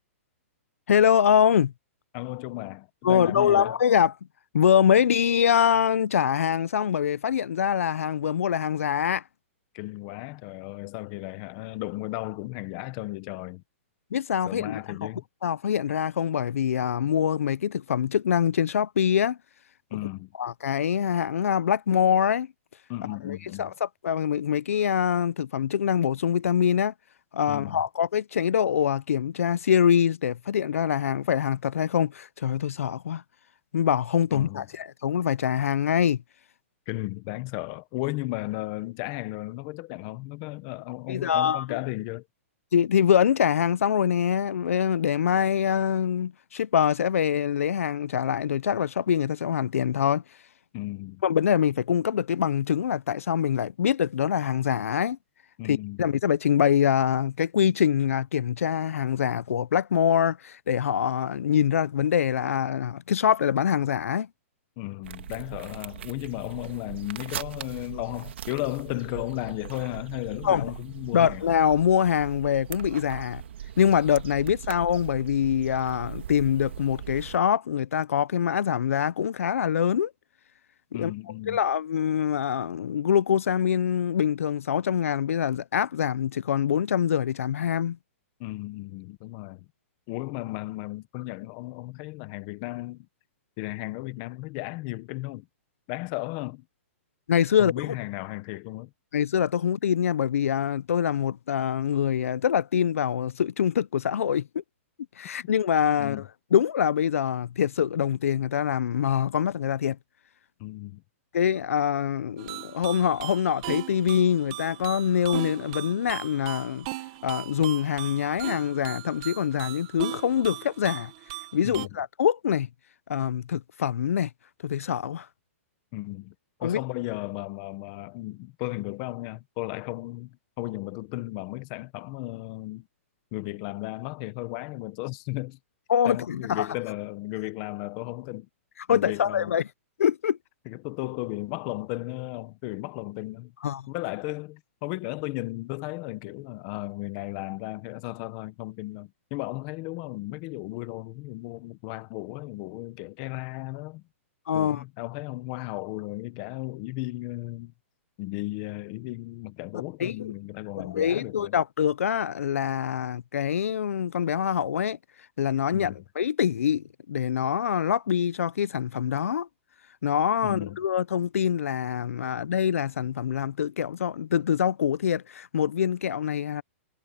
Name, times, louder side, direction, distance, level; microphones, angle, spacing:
voice 1, 0.9-1.7 3.0-4.1 4.5-9.2 14.1-15.0 15.4-19.4 20.4-22.5 23.2-26.9 27.3-33.2 33.7-36.2 41.1-41.8 42.7-50.2 51.2-55.2 55.7-64.3 70.4-70.6 71.1-73.4 73.8-80.1 81.0-81.1 81.5-88.0 97.3-98.0 99.1-104.5 105.2-106.2 106.5-110.0 111.3-116.9 117.2-121.1 121.5-122.7 123.1-124.3 124.6-125.3 126.6-126.8 135.9-136.7 138.9-139.6 140.0-140.4 143.6-143.8 154.5-154.8 160.0-160.3 160.8-165.0 165.4-169.5 170.0-176.6, left 8 dB, 85° left, 0.5 m, -24 dB
voice 2, 2.1-3.8 9.7-13.6 14.5-15.2 19.9-20.3 22.9-23.7 27.5-27.8 34.3-34.7 36.9-42.3 50.7-51.2 55.6-56.1 64.8-71.4 80.9-81.6 88.4-89.7 90.1-93.1 93.6-95.5 95.9-96.6 97.6-98.9 106.0-106.2 110.6-111.0 121.6-121.9 125.9-126.3 126.6-132.9 133.3-135.6 136.1-138.5 138.9-139.5 140.7-143.5 143.9-154.0 154.5-157.7 158.2-161.6 165.7-166.0 170.4-170.8, left 20 dB, 20° left, 0.9 m, -35 dB
sound 1, 65.0-77.4, right 10 dB, 55° right, 1.9 m, -40 dB
sound 2, 112.4-121.9, right 19 dB, 25° right, 0.7 m, -38 dB
hypercardioid pair, 180°, 7 cm